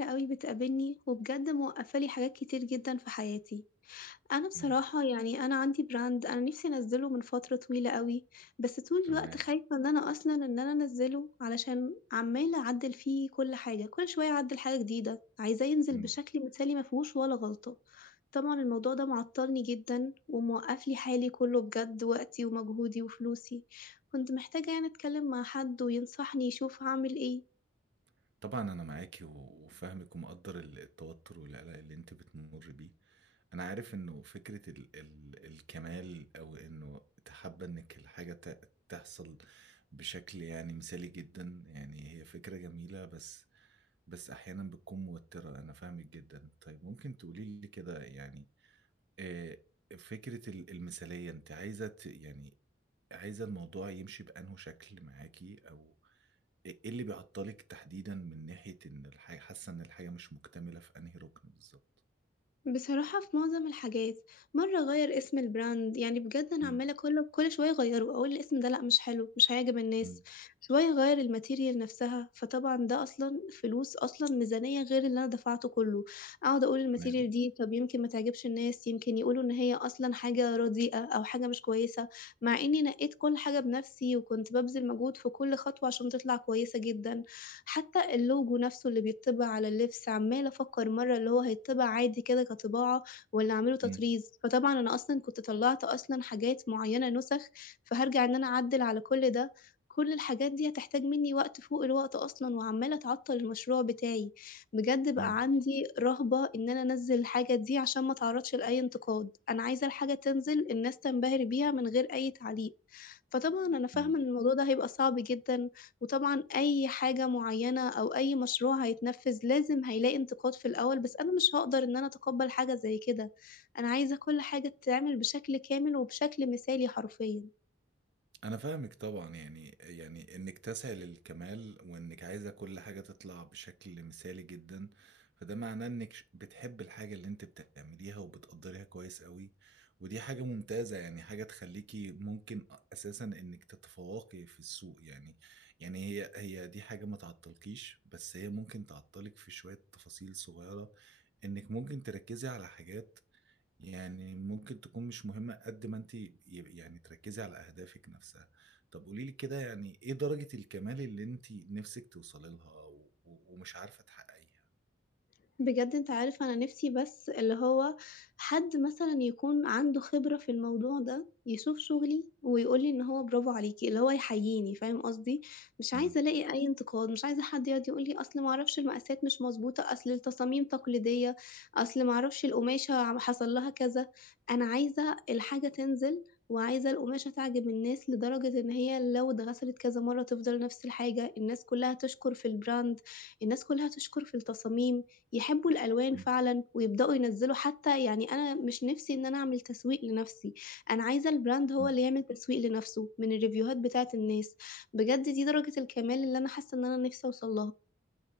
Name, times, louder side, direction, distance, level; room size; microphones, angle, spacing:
voice 1, 0.0-3.6 3.9-27.4 62.7-99.5 100.0-127.5 165.6-186.2 186.5-195.0 195.3-202.2 202.5-207.7, left 5 dB, 45° left, 0.3 m, -32 dB
voice 2, 9.0-9.4 15.9-16.1 28.4-38.6 38.9-43.8 44.1-48.8 49.2-49.6 49.9-52.5 53.1-55.9 56.6-61.8 66.6-66.8 70.0-70.2 77.0-77.3 93.8-94.0 105.2-105.4 113.9-114.1 128.4-153.1 153.8-164.5 175.9-176.2 196.1-196.2 201.8-201.9, right 4 dB, 60° right, 0.6 m, -44 dB
6.4 x 4.2 x 5.1 m
head